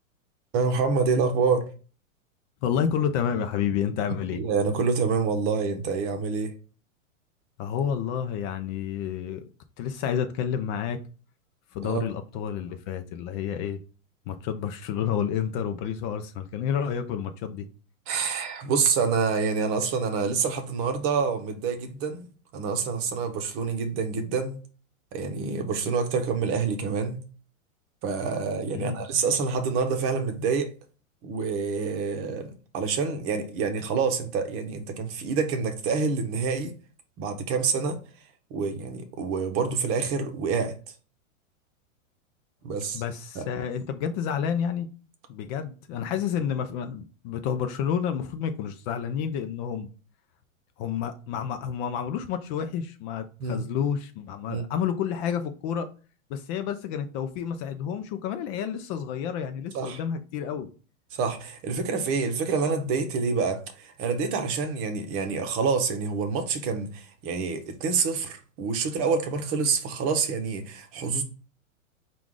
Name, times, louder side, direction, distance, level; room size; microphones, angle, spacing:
voice 1, 0.5-1.7 4.3-6.5 11.8-12.1 18.1-22.3 22.5-24.6 25.1-27.2 28.0-30.7 31.2-36.7 37.2-38.0 38.5-40.8 42.6-43.0 43.3-43.5 53.4-53.7 54.5-54.6 59.7-60.0 61.1-71.2, right 5 dB, 35° right, 0.9 m, -27 dB
voice 2, 2.6-4.4 7.6-9.4 9.8-11.0 11.7-13.8 14.3-17.7 28.8-29.1 42.9-44.9 45.3-49.9 50.8-55.9 56.3-60.7, left 8 dB, 35° left, 0.5 m, -30 dB
4.6 x 2.5 x 3.7 m
hypercardioid pair, 120°, 41 cm